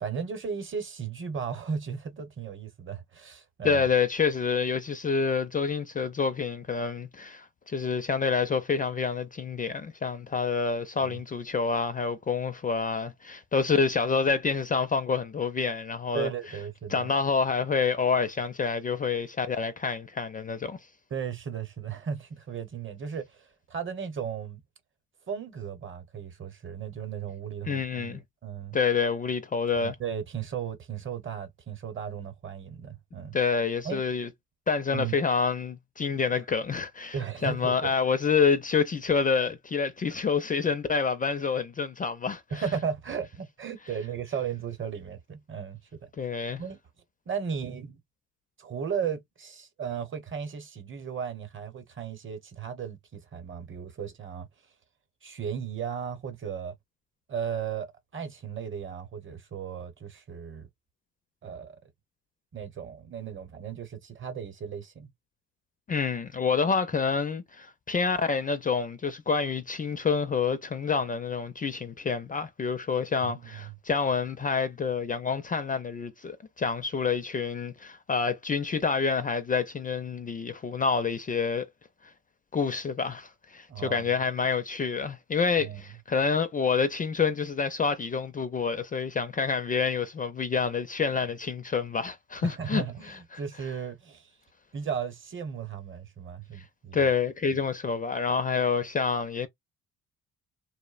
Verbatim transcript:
反正就是一些喜剧吧，我觉得都挺有意思的。嗯，对对，确实，尤其是周星驰的作品，可能就是相对来说非常非常的经典，像他的《少林足球》啊，还有《功夫》啊，都是小时候在电视上放过很多遍，然后对对对，是的。长大后还会偶尔想起来就会下下来看一看的那种。对，是的，是的，特别经典，就是他的那种风格吧，可以说是，那就是那种无厘头的风格。嗯嗯，嗯，对对，无厘头的，对，挺受挺受大挺受大众的欢迎的。嗯，对，也哎，是诞生了非嗯，常经典的梗，对像什么，对对，哎，我是修汽车的，踢来踢球随身带把扳手很正常吧？对，那个少林足球里面是，嗯，是的。对。那你那你除了喜嗯、呃会看一些喜剧之外，你还会看一些其他的题材吗？比如说像悬疑呀，或者呃爱情类的呀，或者说就是呃那种那那种，反正就是其他的一些类型。嗯，我的话可能偏爱那种就是关于青春和成长的那种剧情片吧，比如说像哦，姜文拍的《阳光灿烂的日子》，讲述了一群呃军区大院的孩子在青春里胡闹的一些故事吧，就感觉哦，还蛮有趣的。因为嗯，可能我的青春就是在刷题中度过的，所以想看看别人有什么不一样的绚烂的青春吧。就是比较羡慕他们是吗？是比较。对，可以这么说吧。然后还有像也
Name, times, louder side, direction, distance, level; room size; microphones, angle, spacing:
voice 1, 0.0-3.9 11.0-11.2 16.1-17.1 21.1-24.6 25.3-28.8 29.8-33.4 33.8-34.0 34.9-35.2 37.1-37.9 42.5-46.1 46.6-46.8 47.3-48.0 48.6-54.5 55.2-56.7 57.3-57.9 58.1-60.7 61.4-61.8 62.5-65.1 73.2-73.7 83.7-84.2 85.6-85.9 92.4-94.3 94.7-97.1 97.5-97.6, right 7 dB, 40° right, 0.9 m, -35 dB
voice 2, 3.6-16.3 16.9-20.8 27.7-28.2 28.7-29.9 33.3-34.3 34.7-42.4 46.2-46.6 65.9-81.7 82.5-92.8 93.3-93.4 96.6-96.7 96.9-99.5, left 5 dB, 30° left, 0.4 m, -28 dB
2.6 x 2.1 x 2.3 m
cardioid pair, 90°, 30 cm